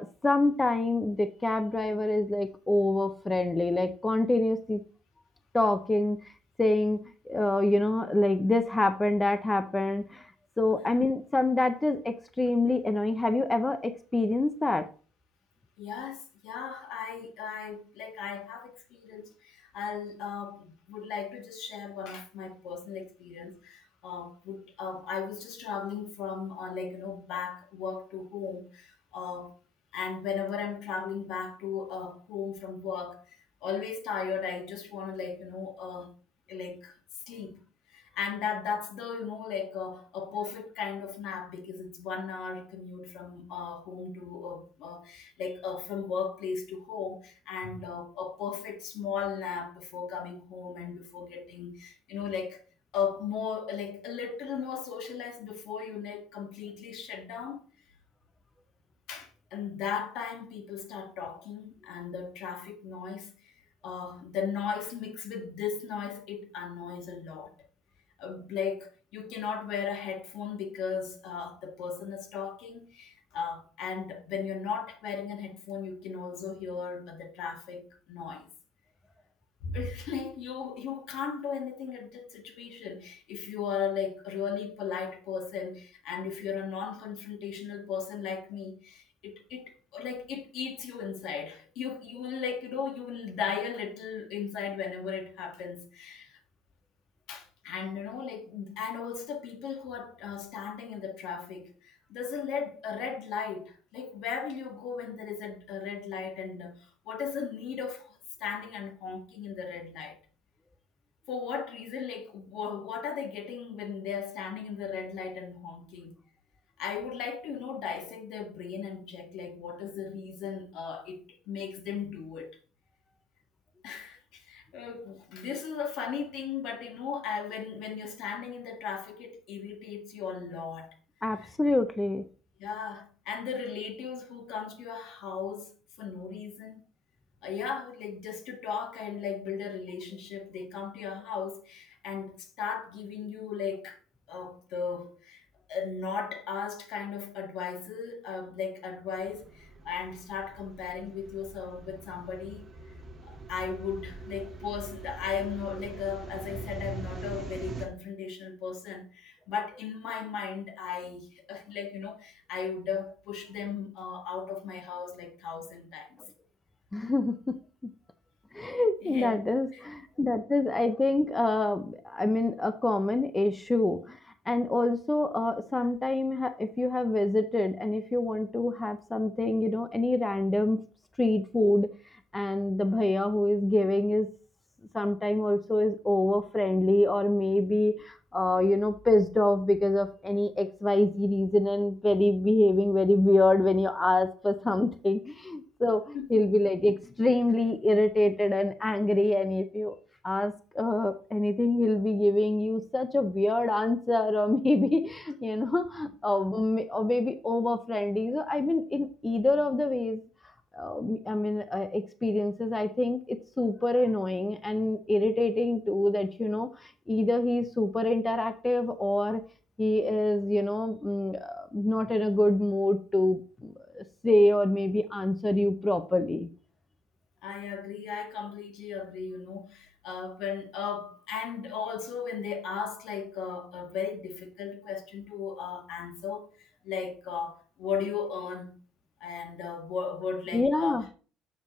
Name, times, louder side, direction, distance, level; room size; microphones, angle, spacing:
voice 1, 0.0-4.8 5.5-6.2 6.6-10.3 10.6-14.9 131.2-132.3 166.9-167.6 168.5-174.2 174.5-180.8 181.2-181.9 182.3-184.3 184.9-199.9 200.2-210.2 210.7-219.4 219.8-226.5 240.5-241.0, left 2 dB, 15° left, 0.5 m, -26 dB
voice 2, 15.8-29.5 29.9-36.1 36.5-37.0 37.3-37.6 37.9-52.6 52.9-57.6 59.1-63.5 63.8-67.5 68.2-78.5 79.6-96.4 97.3-110.2 111.3-116.1 116.8-122.5 123.8-130.9 131.3-131.5 132.6-135.7 136.0-136.8 137.4-144.0 144.3-145.4 145.7-152.7 153.2-166.1 169.0-169.4 169.7-169.8 196.1-196.3 227.4-238.8 239.2-241.1, left 7 dB, 70° left, 1.6 m, -37 dB
sound 1, 149.2-157.9, right 3 dB, 20° right, 1.6 m, -42 dB
7.4 x 6.9 x 3.0 m
cardioid pair, 145°, 0 cm